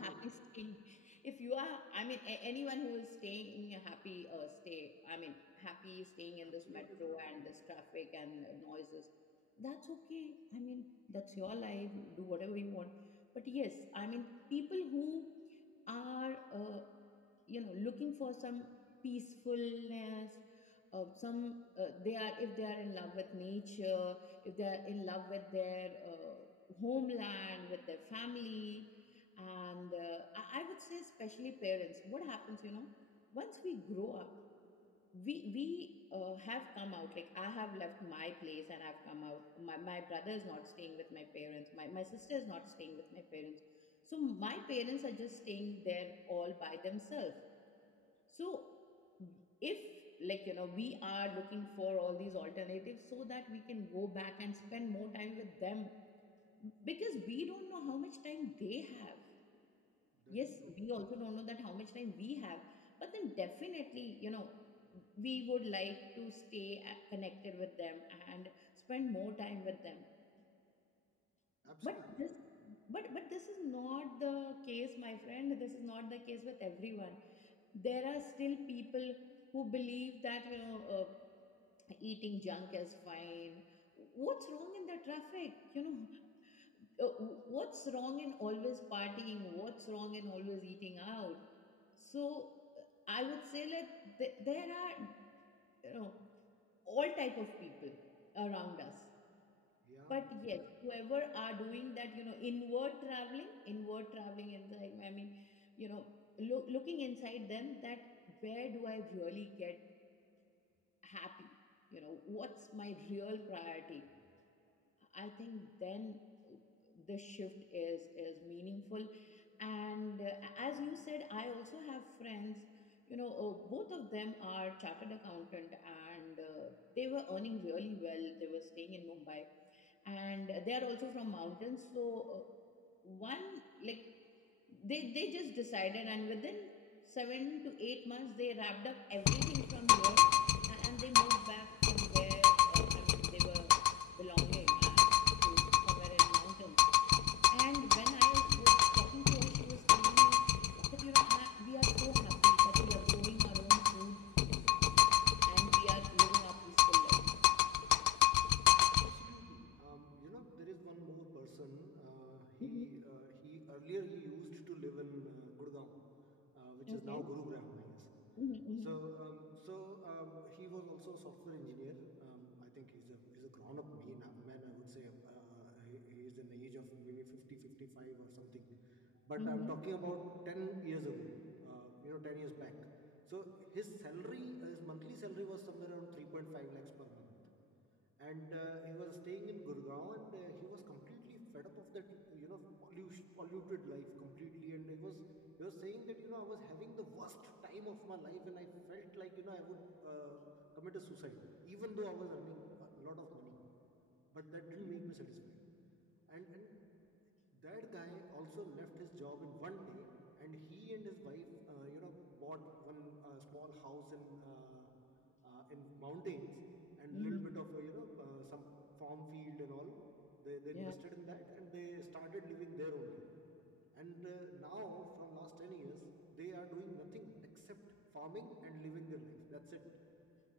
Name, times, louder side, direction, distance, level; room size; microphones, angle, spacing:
voice 1, 0.0-9.1 9.6-13.0 13.3-15.6 15.9-16.9 17.5-18.7 19.0-32.9 33.3-34.4 35.1-43.6 44.0-47.4 48.3-48.7 49.2-56.0 56.6-59.2 60.3-64.6 64.9-70.1 71.8-72.4 72.6-79.3 79.5-81.2 81.9-86.1 86.4-91.4 92.0-95.2 95.8-96.3 96.9-98.0 98.3-99.1 100.1-108.1 108.4-109.8 111.0-111.5 111.9-114.1 115.1-132.5 133.0-134.1 134.7-136.7 137.0-140.3 140.7-143.8 144.2-145.2 145.4-146.9 147.5-154.3 155.5-157.3 162.6-162.9 166.9-167.3 168.4-169.0 179.4-179.7 217.1-217.5 220.7-221.0, left 5 dB, 25° left, 0.8 m, -44 dB
voice 2, 6.4-7.1 60.2-60.7 71.6-72.1 99.8-100.2 158.9-165.9 166.5-168.1 168.8-178.7 178.9-179.0 179.3-181.3 181.6-182.7 183.3-187.3 188.2-195.2 195.6-200.4 200.7-203.6 204.3-205.5 206.3-206.7 207.5-210.1 210.4-214.9 215.4-216.6 217.0-218.7 219.0-220.0 220.4-223.2 223.9-227.8 228.1-229.8, right 1 dB, 40° right, 3.2 m, -50 dB
sound 1, 139.3-141.5 141.8-144.0 144.4-146.5 146.8-151.5 151.8-154.0 154.4-156.5 156.8-159.1, left 15 dB, 85° left, 0.6 m, -29 dB
24.5 x 22.5 x 8.9 m
cardioid pair, 90°, 30 cm